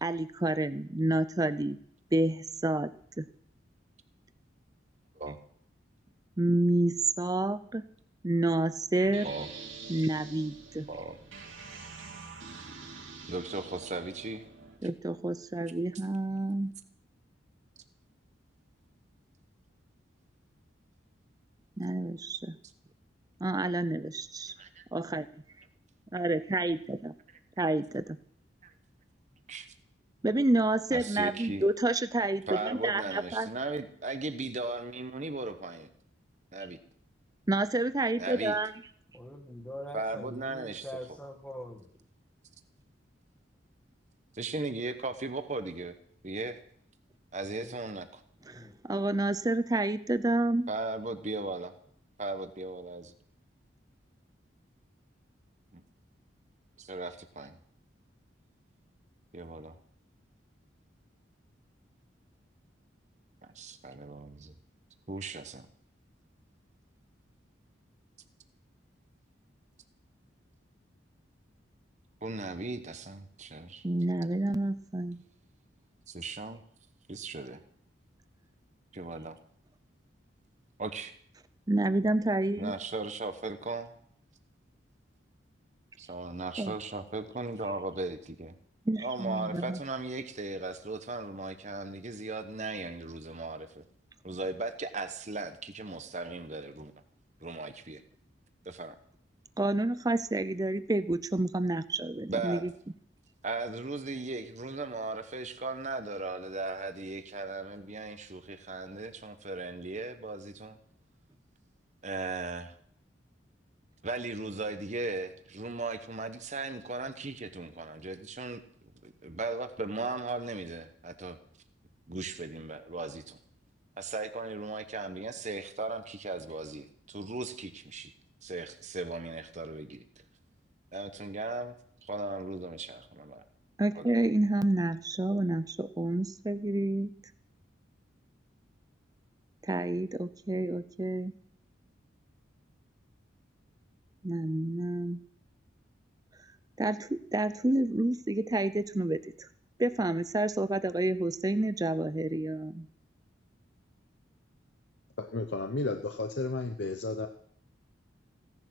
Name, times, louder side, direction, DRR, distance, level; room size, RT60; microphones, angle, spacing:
voice 1, 0.0-1.8 2.1-2.9 3.2-3.3 6.4-7.8 8.2-9.3 9.9-10.9 14.8-16.7 21.8-22.6 23.4-24.5 24.9-25.3 26.1-27.1 27.6-28.2 30.2-33.5 37.5-38.7 48.5-50.7 73.8-75.2 81.7-82.7 86.6-86.7 88.9-89.8 99.6-102.7 133.8-137.1 139.6-141.3 144.2-145.2 146.8-149.3 149.8-152.9, right 2 dB, 20° right, 14 dB, 0.5 m, -29 dB
sound 1, 8.9-14.8, right 4 dB, 90° right, 3.3 m, -46 dB
voice 2, 13.3-14.4 14.8-14.9 24.6-24.8 29.5-29.7 30.9-31.7 32.5-35.9 36.5-36.8 38.2-38.5 39.9-41.2 44.3-45.9 46.2-46.6 47.3-48.2 50.7-51.7 52.2-53.1 55.7-55.8 56.8-57.6 59.3-59.7 63.5-64.5 65.1-65.7 72.2-73.8 76.1-76.6 77.1-77.6 78.9-79.4 80.8-81.1 82.6-83.9 86.0-88.6 89.0-93.8 94.2-96.9 97.4-98.0 98.6-98.9 102.2-102.7 103.4-110.8 112.0-112.7 114.0-118.6 119.0-121.4 122.1-123.4 124.0-128.1 128.4-130.0 130.9-131.7 132.0-133.4 133.9-134.2, right 3 dB, 35° right, 9 dB, 1.0 m, -37 dB
voice 3, 39.1-41.9 47.6-47.7 48.5-48.7, equal, 5° left, 2 dB, 1.7 m, -43 dB
voice 4, 155.2-157.3, left 3 dB, 60° left, 6 dB, 0.8 m, -33 dB
17.0 x 11.0 x 6.2 m, 0.64 s
head